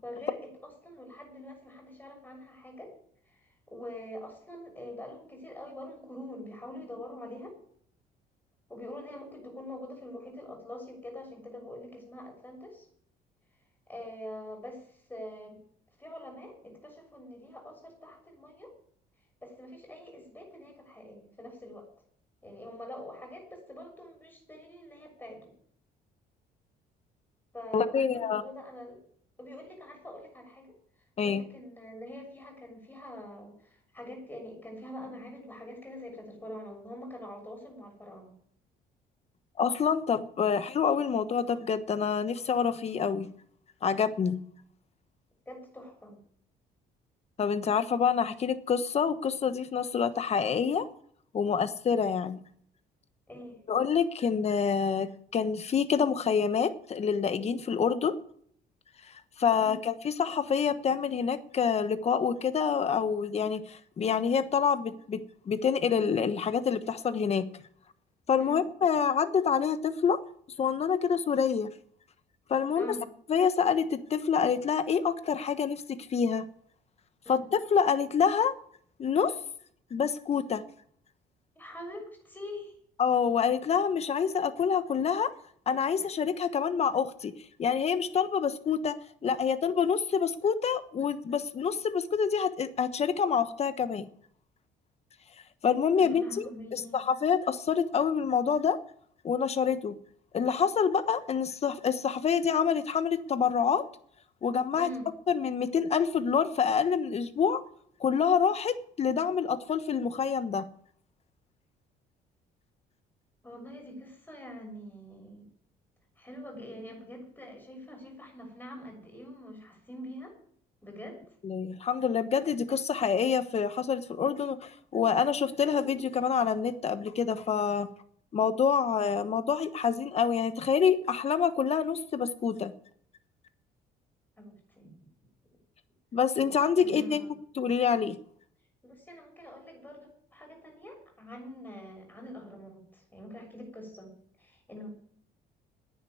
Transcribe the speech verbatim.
فغرقت اصلا ولحد دلوقتي محدش يعرف عنها حاجه. واصلا بقالهم كتير قوي، بقالهم قرون بيحاولوا يدوروا عليها، وبيقولوا ان هي ممكن تكون موجوده في المحيط الاطلسي وكده، عشان كده بقولك اسمها اتلانتس. آه بس آه في علماء اكتشفوا ان ليها اثر تحت الميه، بس مفيش اي اثبات ان هي كانت حقيقيه في نفس الوقت. يعني هم لقوا حاجات بس برضه مش دليل ان هي بتاعتهم. طب هي فعشان كده انا بيقول لك، عارفه اقول لك على حاجه، بيقول لك ايه؟ ان ان هي فيها كان فيها حاجات، يعني كان فيها بقى معابد وحاجات كده زي بتاعت الفراعنه، وان هم كانوا على تواصل مع الفراعنه. اصلا طب حلو قوي الموضوع ده بجد، انا نفسي اقرا فيه قوي، عجبني. بجد تحفه. طب انت عارفة بقى، انا هحكي لك قصة، والقصة دي في نفس الوقت حقيقية ومؤثرة يعني. ايه. بيقولك ان كان في كده مخيمات للاجئين في الاردن، فكان في صحفية بتعمل هناك لقاء وكده، او يعني يعني هي طالعة بت- بت- بتنقل ال- الحاجات اللي بتحصل هناك. فالمهم امم. عدت عليها طفلة صغننة كده سورية. فالمهم اه. الصحفية سألت الطفلة، قالت لها ايه اكتر حاجة نفسك فيها؟ امم. فالطفلة قالت لها نص بسكوتة. يا حبيبتي. اه، وقالت لها مش عايزة اكلها كلها، انا عايزة اشاركها كمان مع اختي. يعني هي مش طالبة بسكوتة، لا هي طالبة نص بسكوتة، وبس نص البسكوتة دي هت... هتشاركها مع اختها كمان. فالمهم يا يا بنتي، لهوي. الصحفية اتأثرت قوي بالموضوع ده ونشرته. اللي حصل بقى ان الصح... الصحفية دي عملت حملة تبرعات، وجمعت امم. اكتر من مئتين الف دولار في اقل من اسبوع، كلها راحت لدعم الاطفال في المخيم ده. والله دي قصه يعني حلوة ج- يعني بجد، شايفة شايفة احنا في نعم قد ايه ومش حاسين بيها. بجد. الحمد لله بجد، دي قصة حقيقية في حصلت في الأردن، وأنا شفت لها فيديو كمان على النت قبل كده. فموضوع موضوع حزين قوي يعني، تخيلي أحلامها كلها نص بسكوتة. حبيبتي. بس انت عندك ايه تاني انا ممكن تقولي لي عليه؟ بصي، انا ممكن اقول لك برضو حاجة تانية عن عن الاهرامات، يعني ممكن احكي لك قصة انه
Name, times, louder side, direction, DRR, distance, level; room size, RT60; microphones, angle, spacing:
voice 1, 0.0-2.9 3.2-7.6 8.7-12.9 13.9-15.6 16.0-18.7 19.4-21.9 22.4-25.5 27.5-29.0 29.4-30.7 31.2-38.4 45.4-46.2 53.3-53.6 59.6-59.8 68.4-68.6 72.7-73.0 77.2-77.4 81.5-82.8 96.0-97.0 104.8-105.1 113.4-115.5 116.2-120.3 120.8-121.2 134.4-135.1 136.8-137.3 138.8-144.1 144.4-144.9, left 1 dB, 10° left, 1 dB, 6.6 m, -45 dB
voice 2, 27.7-28.4 31.2-31.4 39.6-43.3 43.8-44.4 47.4-50.9 51.3-52.4 53.7-58.1 59.4-65.2 65.5-67.4 68.3-70.2 70.6-71.7 72.5-72.9 73.3-75.8 76.1-76.4 77.3-78.5 79.0-79.3 79.9-80.6 83.0-85.3 85.7-87.3 87.6-89.0 89.2-94.1 95.6-98.8 99.2-100.0 100.3-103.8 104.4-104.9 105.3-107.6 108.0-110.6 121.4-127.9 128.3-132.7 136.1-137.2 137.5-138.2, left 7 dB, 40° left, 12 dB, 1.2 m, -27 dB
10.5 x 9.2 x 9.5 m, 0.62 s
cardioid pair, 110°, 17 cm